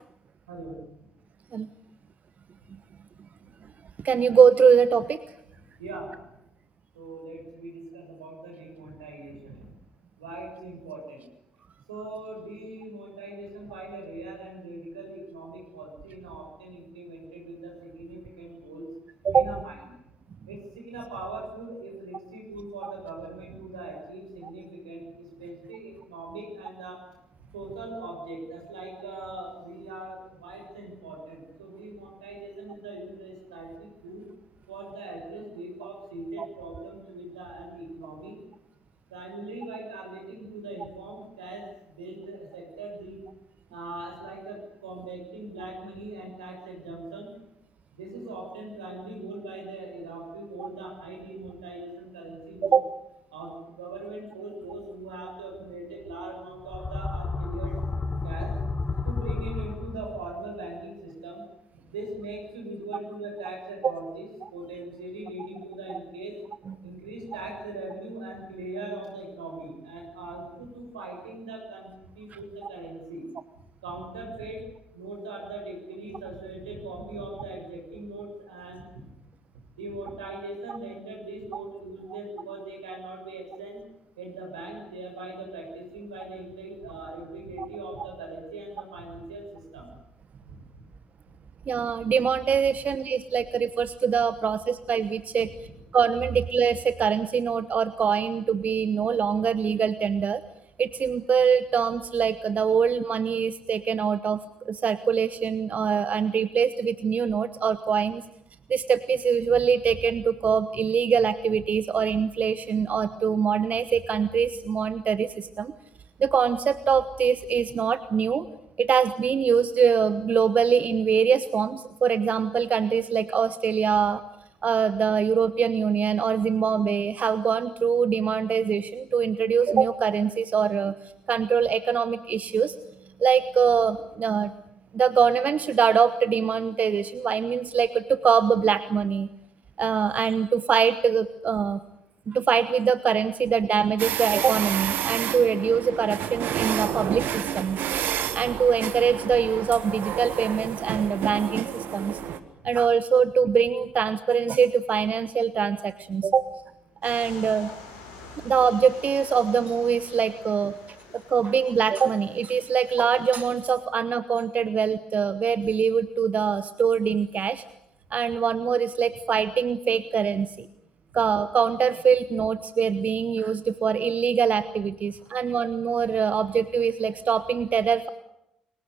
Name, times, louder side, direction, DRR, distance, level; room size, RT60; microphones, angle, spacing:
voice 1, 0.5-0.8 5.8-6.2 6.9-9.6 10.2-11.3 11.9-18.9 19.3-19.9 20.5-27.0 27.5-34.3 34.7-38.4 39.1-41.6 41.9-43.2 43.7-47.3 47.9-52.8 53.3-57.7 58.2-58.5 59.0-61.4 61.9-66.4 66.8-71.9 72.1-73.3 73.8-74.7 74.9-79.0 79.8-83.8 84.2-89.9 90.5-90.8 92.7-93.0 93.6-93.7 94.4-94.8 95.2-95.7 96.2-96.3 152.6-152.7 175.2-175.6, right 2 dB, 80° right, 2 dB, 7.1 m, -40 dB
voice 2, 4.0-5.2 19.2-19.5 22.8-22.9 36.4-36.5 52.6-52.8 63.8-63.9 82.1-82.2 91.7-95.5 95.9-100.4 100.8-108.2 108.7-115.7 116.2-118.4 118.8-124.2 124.6-132.8 133.2-134.5 134.9-139.3 139.8-141.8 142.3-147.8 148.3-152.2 152.6-156.4 157.0-157.7 158.4-167.6 168.1-170.7 171.1-178.1, right 6 dB, 45° right, 14 dB, 1.1 m, -23 dB
sound 1, 56.6-60.4, left 3 dB, 30° left, 2.1 m, -31 dB
sound 2, 144.0-152.4, right 10 dB, 60° right, 1.7 m, -30 dB
sound 3, 157.0-163.8, left 3 dB, 70° left, 7.0 m, -46 dB
30.0 x 24.5 x 6.9 m, 0.82 s
figure-of-eight pair, 45°, 4 cm